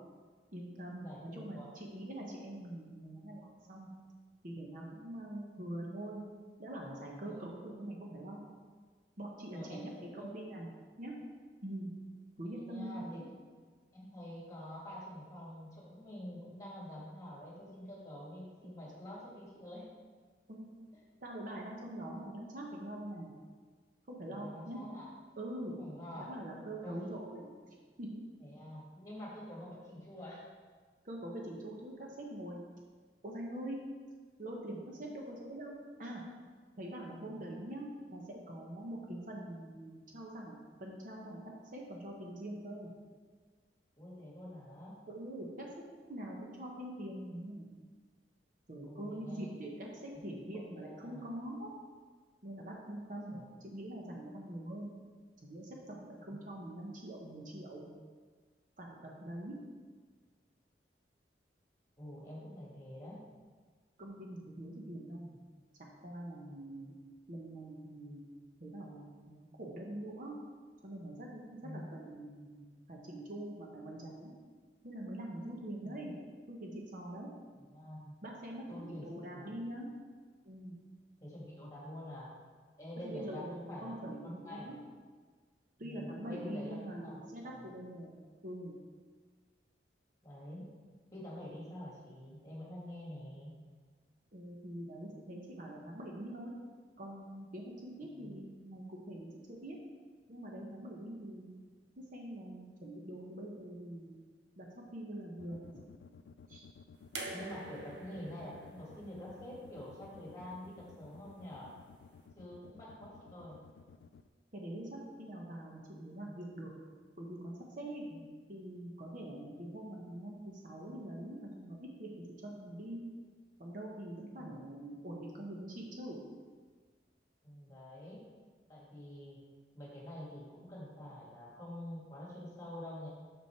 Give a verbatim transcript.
Yên tâm, Dạ nói đúng chung là rồi. chị nghĩ là chị em mình nếu mà làm xong thì để làm cũng ờ, vừa thôi, đã bảo là giải cơ Ừ. cấu được, mày không phải lo, bọn chị là Rồi chỉ nhận em cái công ty này nhé. Ừ. Cứ yên tâm như thế nha, thế em thấy có bà trưởng phòng chỗ mình cũng đang làm giám khảo đấy, tôi xin cơ cấu đi, xin vài slot trước đi chị ơi. Ừ. Tao với bà ấy đang trong nhóm thì đang chat với nhau này, không phải Ở lo nhóm đang nhé. chat à? Ừ, Ổn đã rồi. bảo là cơ Có cấu gì rồi. thế à? Nhưng mà cơ cấu nó vẫn chỉnh chu à? Cơ cấu phải chỉnh chu chứ, các sếp ngồi ôi dày hơi, lôi tiền của các sếp đâu có dễ đâu à. Thấy bảo là hôm đấy nhá, là sẽ có một cái phần trao giải, phần trao giải các sếp còn cho tiền riêng cơ. Ui thế luôn hả? Ừ, các sếp lúc nào cũng cho thêm tiền mà. Trời Ui ơi, dịp nghe để các sếp thể hiện ok mà lại không nha. có, nên là bác yên tâm, Trời, chị nghĩ là giải nó còn nhiều hơn. Chả nhẽ sếp tổng lại không cho mình năm triệu mười triệu, phải tầm đấy. ồ em cũng thấy thế đấy. Công ty mình có thiếu gì tiền đâu, chả qua là lần này thì thấy bảo là có cổ đông nữa, cho nên là rất rất Ừ. là cần phải chỉnh chu mà phải hoành tráng, nên là mới làm ở du thuyền đấy, du thuyền xịn sò đấy. Thế à, Bác xem bác du chuẩn bị thuyền ồ xịn đạc sò. đi nhá. Ừ. Thế chuẩn bị đồ đạc luôn à? Ê Tại vì bên bây đấy giờ là không phải là không chuẩn bị con nữa, cảnh. Ừ. tuy là tháng bảy Ê bên đi đấy là nhưng mà cũng là set up từ bây giờ. Ừ. đấy. Đi tháng bảy đi sao hả chị? Em vẫn đang nghe nè. Ừ, thì đấy chị thấy chị bảo là tháng bảy đi thôi, còn kế hoạch chi tiết Ừ. thì ngày cụ thể thì chị chưa biết, nhưng mà đấy tháng bảy đi thì cứ xem là chuẩn bị đồ từ bây giờ thì đặt Shopee luôn là vừa. Nhưng mà kiểu tập như thế này là cũng có xin được các sếp kiểu cho thời gian đi tập sớm không nhở? Chứ cũng bận quá chị ơi. Cái đấy thì chắc khi nào vào chị mới làm việc được, bởi vì còn sắp xếp, thì có thể là cái hôm mà thứ năm thứ sáu thì đấy mà chúng nó ít việc thì chị cho chúng nó đi, còn đâu thì vẫn phải Ừ. ổn định công việc cho chị chứ. Ừ, đấy. Tại vì mấy cái này thì cũng cần phải là không quá là chuyên sâu đâu nhỉ.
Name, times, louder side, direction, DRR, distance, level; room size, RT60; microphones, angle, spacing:
voice 1, 0.5-3.9 4.4-6.2 6.6-8.4 9.2-10.7 11.0-11.1 11.6-11.9 12.4-13.3 20.5-20.7 21.2-23.3 24.1-24.9 25.4-25.8 26.2-28.1 31.0-32.6 33.2-33.8 34.4-35.7 36.0-36.2 36.7-37.8 38.1-41.4 41.7-42.9 45.1-45.7 46.1-47.7 48.7-51.7 52.4-54.9 55.4-57.9 58.8-59.6 64.0-65.4 65.8-66.9 67.3-68.2 68.6-70.3 70.8-74.3 74.8-76.2 76.5-77.3 78.2-79.9 80.4-80.8 83.0-84.8 85.8-88.1 88.4-88.7 94.3-96.5 97.0-99.8 100.3-101.6 102.0-104.2 104.6-104.7 104.9-105.8 106.5-106.6 114.5-116.7 117.2-118.0 118.5-122.1 122.4-123.0 123.6-126.2, right 1 dB, 50° right, -1 dB, 0.9 m, -44 dB
voice 2, 1.0-1.7 7.2-7.5 9.5-10.5 12.5-13.2 13.9-19.9 24.3-25.1 25.8-26.3 26.8-27.2 28.4-30.4 37.3-37.6 44.0-45.0 48.8-49.5 50.3-50.4 50.6-51.2 53.3-53.4 56.3-56.4 59.2-59.3 62.0-63.2 71.6-71.8 75.8-75.9 77.7-78.2 78.7-79.5 81.2-82.3 82.8-84.7 85.8-87.7 90.2-90.7 91.1-93.5 98.1-98.4 107.3-111.7 112.4-113.6 118.1-118.2 124.4-124.6 127.4-128.2 128.7-129.4 129.7-133.1, left 1 dB, 20° left, -5 dB, 2.0 m, -47 dB
sound 1, 105.4-114.3, left 5 dB, 75° left, 0.3 m, -56 dB
sound 2, 107.1-110.3 111.5-111.6, right 2 dB, 90° right, 1.1 m, -46 dB
6.4 x 5.7 x 4.5 m, 1.5 s
head